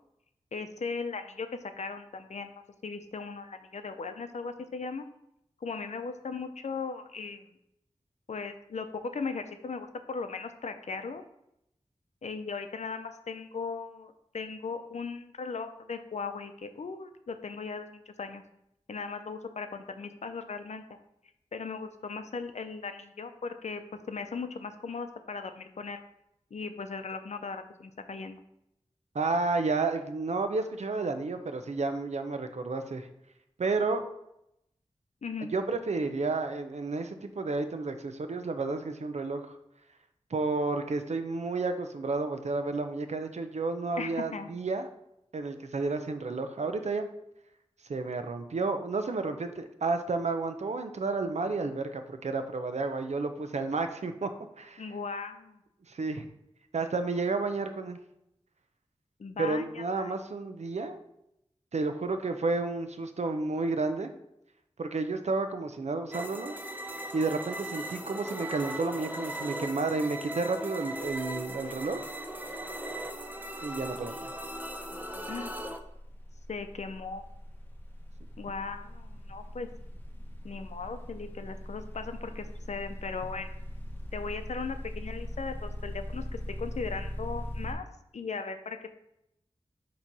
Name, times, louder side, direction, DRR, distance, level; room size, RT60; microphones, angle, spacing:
voice 1, 0.5-1.5 1.8-2.5 2.8-5.1 5.6-7.4 8.3-8.9 9.1-11.2 12.2-18.4 18.9-20.8 21.5-23.8 24.1-26.0 26.5-28.4 35.2-35.5 44.0-44.5 54.8-55.6 59.2-60.1 75.3-75.5 76.5-77.3 78.4-79.7 80.4-83.6 84.1-87.9 88.1-88.9, left 4 dB, 80° left, 8 dB, 0.6 m, -38 dB
voice 2, 29.1-33.1 33.6-34.0 35.5-39.5 40.3-44.9 45.3-47.1 47.9-54.3 54.6-54.9 55.9-56.3 56.7-58.0 59.4-61.0 61.7-64.1 64.8-66.6 67.1-72.0 73.6-74.3, right 3 dB, 75° right, 8 dB, 0.7 m, -31 dB
sound 1, 66.1-75.8, right 1 dB, 15° right, 0.6 m, -38 dB
sound 2, 71.1-71.3 71.6-87.7, left 1 dB, 15° left, 1.0 m, -41 dB
7.3 x 3.1 x 5.4 m, 0.80 s
wide cardioid pair, 75°, 12 cm